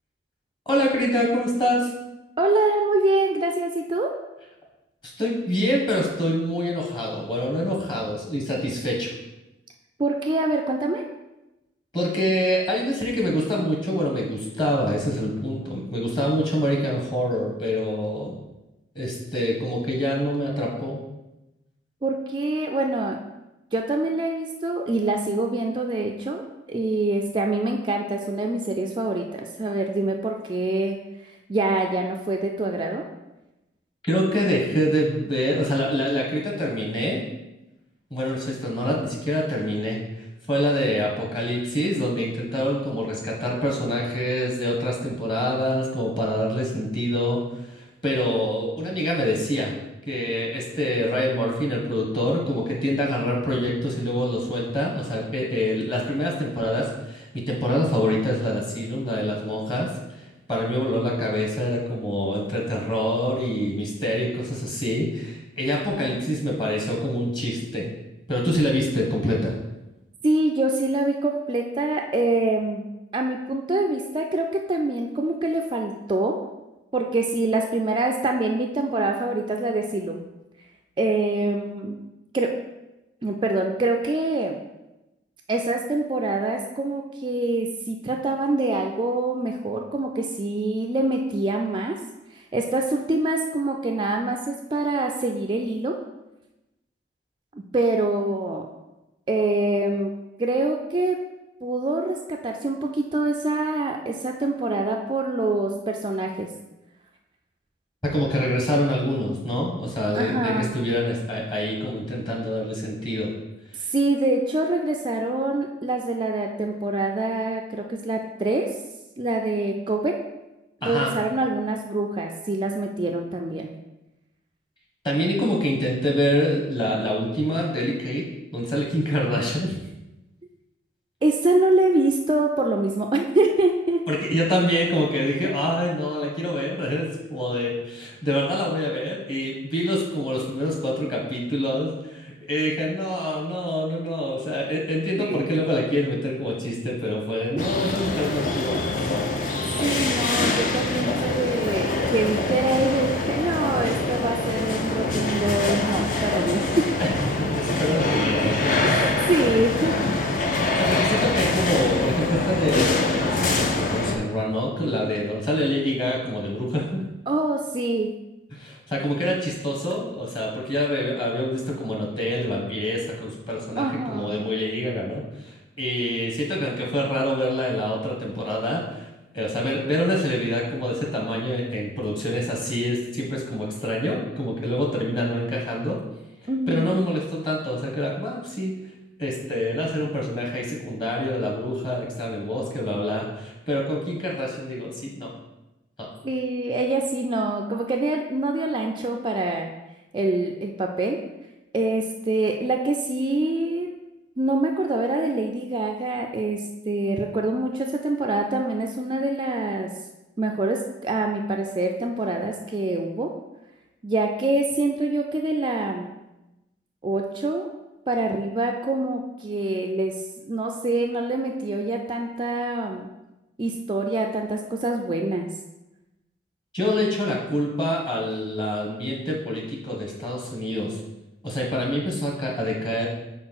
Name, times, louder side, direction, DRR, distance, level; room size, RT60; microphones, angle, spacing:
voice 1, 0.7-1.9 5.0-9.1 11.9-18.4 18.9-21.0 34.0-37.2 38.1-49.7 50.1-67.9 68.3-69.6 108.0-113.3 113.7-113.9 120.8-121.1 125.0-128.2 128.5-129.8 134.1-148.9 157.0-159.0 160.5-167.0 168.5-179.1 179.3-186.0 186.7-188.7 189.2-195.3 196.0-196.1 226.7-231.0 231.4-233.1, equal, 25° left, -2 dB, 1.4 m, -26 dB
voice 2, 2.4-4.1 10.0-11.0 22.0-23.2 23.7-26.4 26.7-33.0 66.0-66.1 70.2-72.8 73.1-76.4 76.9-80.2 81.0-82.0 82.3-82.5 83.2-84.5 85.5-92.0 92.3-96.0 97.6-98.7 99.3-100.1 100.4-101.2 101.6-106.5 110.1-110.7 113.9-118.7 119.2-120.2 120.8-123.7 131.2-134.0 145.2-145.5 147.6-147.7 149.3-149.5 149.8-156.9 158.8-160.0 167.3-168.1 173.8-174.4 186.5-186.9 196.2-199.7 200.1-201.2 201.7-203.9 204.4-209.9 210.4-213.3 214.0-216.1 217.0-217.7 218.1-220.2 220.5-223.1 223.6-225.5, right 2 dB, 25° right, 3 dB, 0.3 m, -25 dB
sound 1, 147.6-164.2, left 2 dB, 45° left, 0.6 m, -24 dB
4.4 x 4.4 x 5.8 m, 0.97 s
head